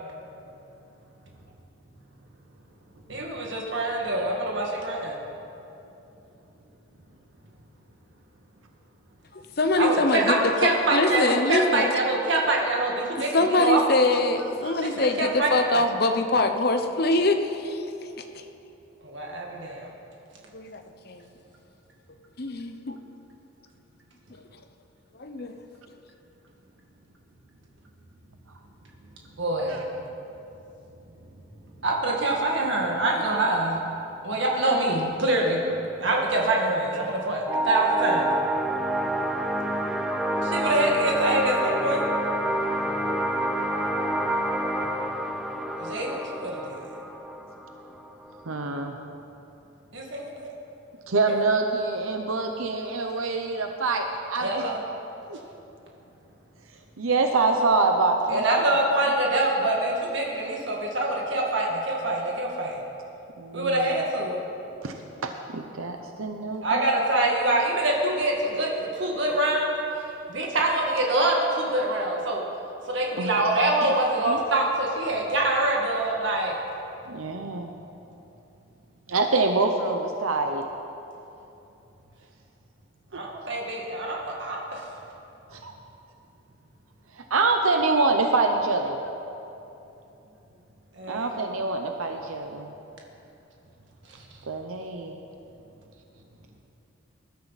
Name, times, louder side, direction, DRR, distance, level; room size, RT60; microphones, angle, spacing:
voice 1, 3.1-5.1 9.8-13.8 14.8-15.8 19.0-19.8 29.4-29.9 31.8-33.8 34.2-35.6 36.0-38.3 40.4-42.0 45.8-46.7 49.9-50.5 51.3-51.5 54.4-54.8 58.3-62.7 63.5-64.4 66.6-69.8 70.3-72.4 72.9-76.6 83.1-84.6 91.0-91.3, right 2 dB, 60° right, -1 dB, 2.0 m, -25 dB
voice 2, 9.6-12.0 13.2-17.9 20.5-21.2 22.4-23.0 25.2-25.5, left 2 dB, 50° left, 6 dB, 0.9 m, -24 dB
sound 1, 37.5-48.5, right 1 dB, ahead, 0.5 m, -28 dB
voice 3, 48.5-49.0 51.1-54.6 55.3-55.4 57.0-59.1 63.4-63.9 64.8-64.9 65.2-66.9 73.2-73.5 74.3-74.4 77.1-77.7 79.1-80.7 85.5-85.7 87.2-89.0 91.1-92.7 94.5-95.2, right 3 dB, 85° right, 4 dB, 0.8 m, -26 dB
20.0 x 12.5 x 4.2 m, 2.9 s
head